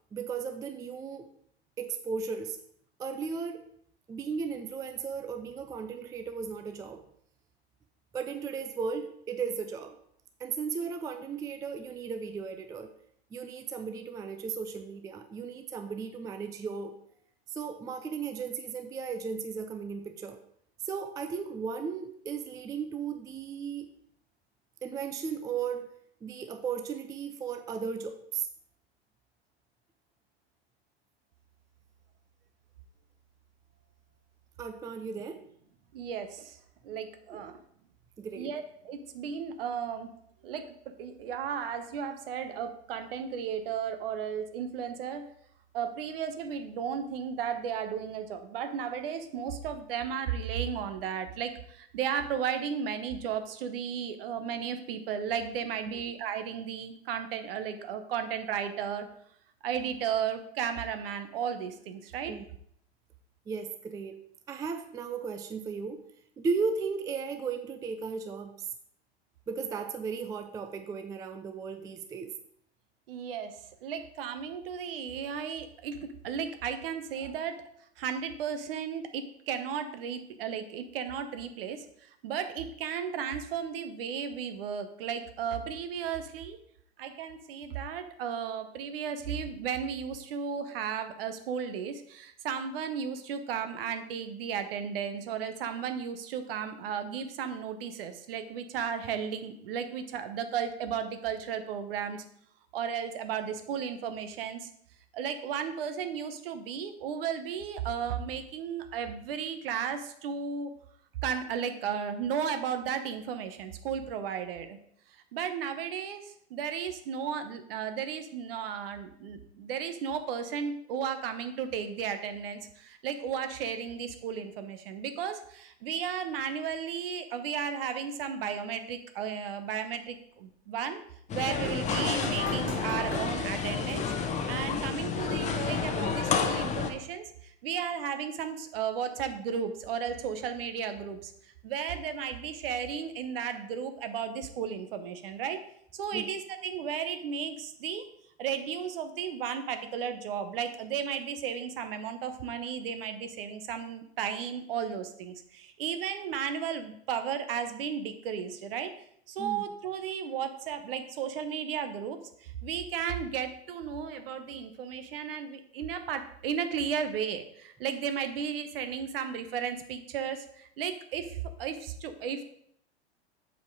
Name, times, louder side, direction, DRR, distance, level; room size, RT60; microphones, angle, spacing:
voice 1, 0.1-1.3 1.8-2.6 3.0-3.7 4.1-7.0 8.1-10.0 10.4-12.9 13.3-17.0 17.5-20.4 20.8-23.9 24.8-25.9 26.2-28.5 34.6-35.4 37.3-37.4 38.2-38.5 55.9-56.0 62.3-62.4 63.5-64.2 64.5-66.1 66.4-68.7 69.5-72.3 146.1-146.3 159.4-159.7, right 5 dB, 10° right, 7 dB, 0.4 m, -35 dB
voice 2, 35.9-36.6 36.8-37.6 38.4-40.1 40.4-45.3 45.7-59.1 59.6-62.3 73.1-76.0 76.2-77.6 78.0-81.9 82.2-86.6 87.0-102.2 102.7-104.7 105.1-110.7 111.2-114.8 115.3-131.0 131.3-141.3 141.6-145.6 145.9-148.0 148.4-158.9 159.3-172.4, right 7 dB, 60° right, 9 dB, 1.1 m, -34 dB
sound 1, 131.3-136.9, left 6 dB, 20° left, 0.9 m, -30 dB
sound 2, 131.6-133.3 133.7-133.9 135.6-135.7, right 2 dB, 75° right, 3.3 m, -37 dB
6.8 x 5.1 x 4.7 m, 0.68 s
hypercardioid pair, 100°, 32 cm